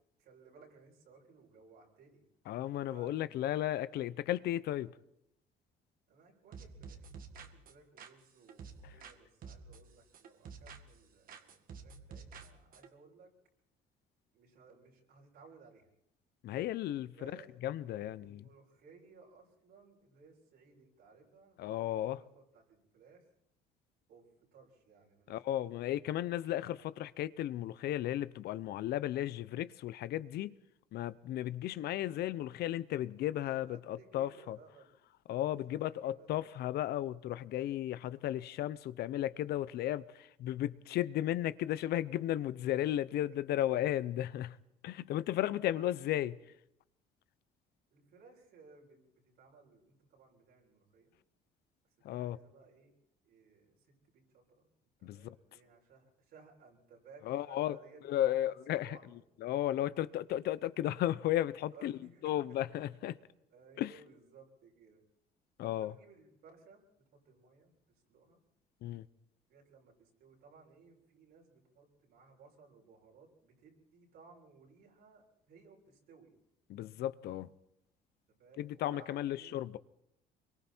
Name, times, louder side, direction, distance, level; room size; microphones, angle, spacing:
voice 1, 0.2-2.3 2.9-3.3 6.1-7.1 7.5-13.3 14.3-15.9 17.1-23.3 24.1-25.7 33.4-35.0 35.4-36.4 43.3-43.4 43.7-43.8 45.6-45.9 47.9-51.2 52.0-52.9 53.2-54.7 55.0-59.3 61.7-63.0 63.5-65.0 65.7-66.8 67.1-68.4 69.5-76.3 78.4-79.7, right 4 dB, 75° right, 7.5 m, -60 dB
voice 2, 2.5-4.9 8.8-8.9 16.4-18.4 21.6-22.2 25.3-30.6 30.9-34.6 35.3-44.6 44.8-46.4 52.0-52.4 55.0-55.3 57.3-57.8 58.1-59.0 59.4-61.9 62.2-63.2 63.8-63.9 65.6-65.9 68.8-69.1 76.7-77.5 78.6-79.8, left 13 dB, 70° left, 0.8 m, -34 dB
sound 1, 6.5-9.2 9.4-11.0 11.3-12.9, right 5 dB, 55° right, 2.2 m, -50 dB
25.5 x 23.0 x 4.5 m
cardioid pair, 110°, 17 cm